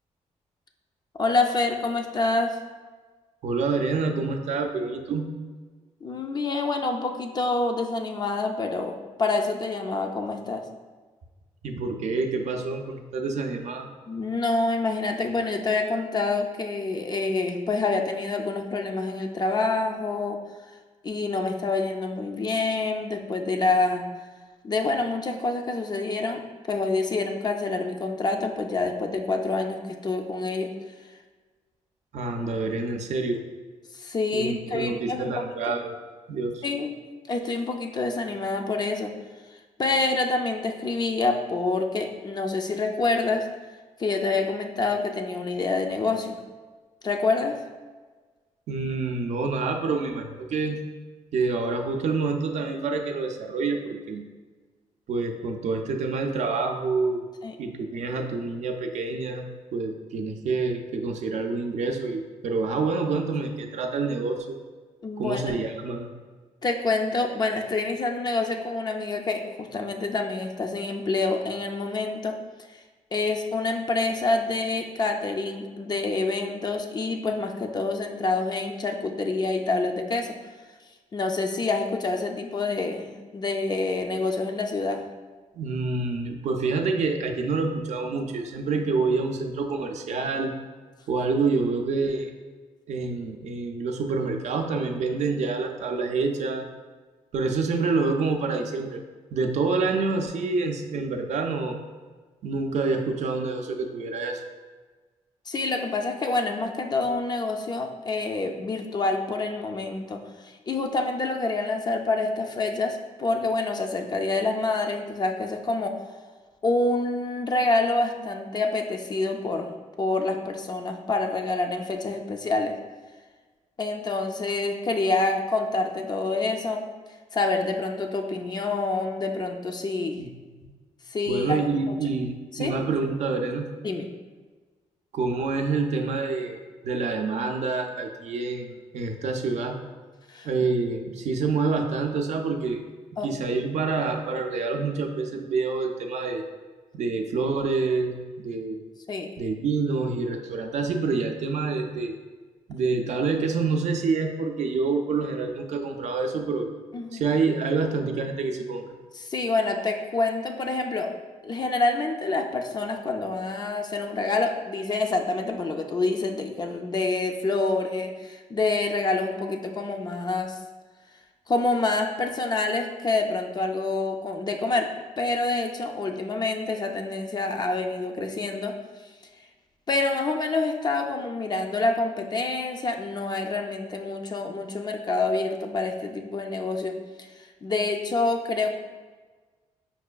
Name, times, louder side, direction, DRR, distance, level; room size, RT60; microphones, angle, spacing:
voice 1, 1.2-2.6 6.0-10.6 14.1-20.4 21.0-24.0 24.6-26.4 26.7-30.7 33.9-35.3 35.7-35.8 36.6-36.9 37.3-39.1 39.5-43.5 44.0-46.4 47.0-47.6 57.4-57.6 65.0-65.5 66.6-72.4 72.7-72.8 73.1-80.3 81.1-85.0 105.5-116.1 116.6-119.7 120.0-122.7 123.8-126.9 127.3-130.2 131.1-132.0 132.5-132.7 133.8-134.1 140.3-140.5 143.2-143.3 149.1-149.3 156.9-157.2 159.1-161.1 161.4-170.6 171.5-174.9 175.2-178.8 179.9-188.7, left 3 dB, 35° left, 4 dB, 0.4 m, -27 dB
voice 2, 3.4-5.3 11.6-13.9 32.1-33.4 34.3-35.9 36.3-36.6 48.7-50.8 51.3-54.2 55.1-57.3 57.6-59.5 59.7-64.6 65.2-66.1 85.6-90.5 91.1-92.3 92.9-96.7 97.3-99.0 99.3-101.8 102.4-104.4 130.2-130.3 130.5-130.6 131.3-133.7 135.1-139.8 140.4-142.8 143.2-146.4 146.9-148.8 149.4-152.1 152.7-156.7 157.1-159.0, right 4 dB, 65° right, 5 dB, 0.4 m, -27 dB
5.3 x 2.3 x 2.2 m, 1.3 s
cardioid pair, 90°, 13 cm